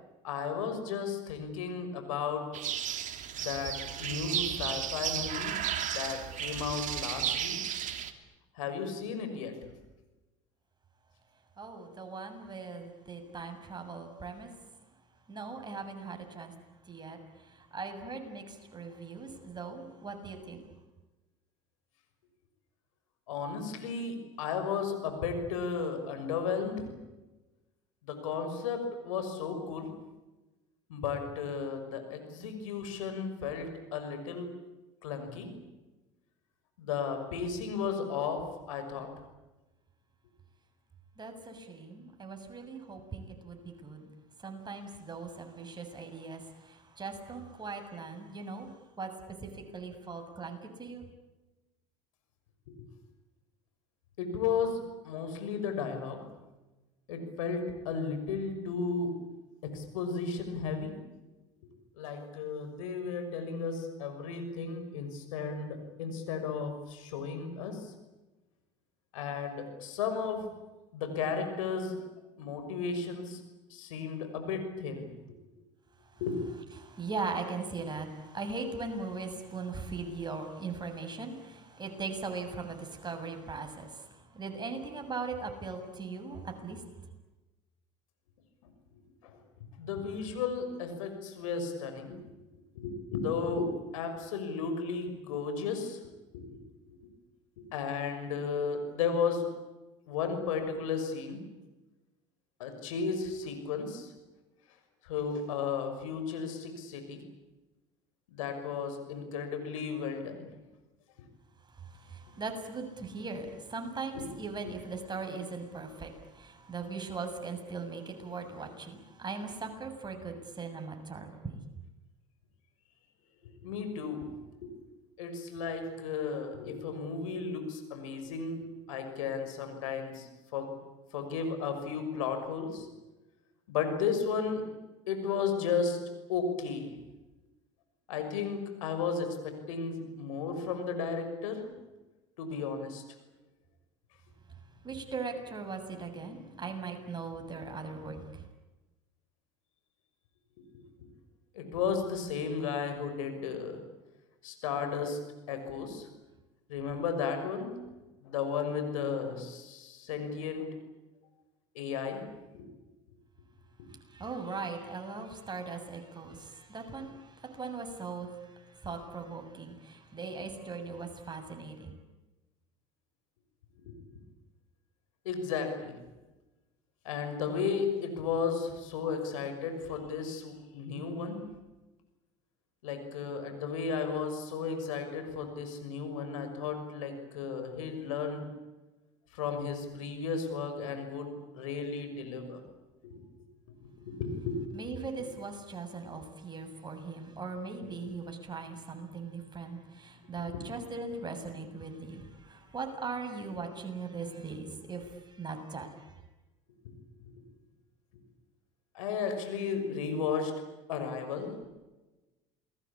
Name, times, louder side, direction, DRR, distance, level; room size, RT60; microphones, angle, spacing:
voice 1, 0.2-2.4 3.4-5.6 5.8-7.6 8.6-9.5 23.3-26.9 28.0-29.9 30.9-34.5 35.0-35.5 36.8-38.4 38.7-39.1 52.7-52.8 54.2-56.2 57.1-59.1 59.7-61.0 62.0-67.9 69.1-70.5 70.9-72.0 72.4-73.4 73.7-75.0 76.2-76.4 89.2-89.3 89.8-92.2 92.7-96.0 96.3-96.4 96.9-97.0 97.6-99.5 100.1-101.4 102.6-104.1 105.0-107.2 108.3-110.5 114.1-114.3 114.6-114.7 123.6-124.3 124.6-124.7 125.2-130.7 131.1-132.9 133.7-134.7 135.1-136.0 136.3-136.9 138.1-141.7 142.4-143.0 150.7-150.8 151.5-153.8 154.4-155.2 155.5-156.1 156.7-157.7 158.2-160.7 161.7-162.3 162.5-162.7 163.8-163.9 173.9-174.0 175.2-175.9 177.0-181.4 182.8-188.5 189.3-192.6 193.0-193.1 193.8-194.6 200.5-200.6 207.2-207.3 208.9-210.5 210.9-211.6, left 6 dB, 80° left, 7 dB, 6.2 m, -34 dB
nature-ambience, 2.5-8.1, right 10 dB, 50° right, 3.2 m, -34 dB
voice 2, 11.6-14.5 15.3-16.5 16.9-20.6 41.2-44.1 44.4-49.1 49.4-51.1 76.8-86.8 111.8-121.6 144.8-148.5 164.1-172.0 194.7-206.2, right 4 dB, 25° right, 5 dB, 6.9 m, -40 dB
28.5 x 21.5 x 8.7 m, 1.1 s
hypercardioid pair, 75°, 17 cm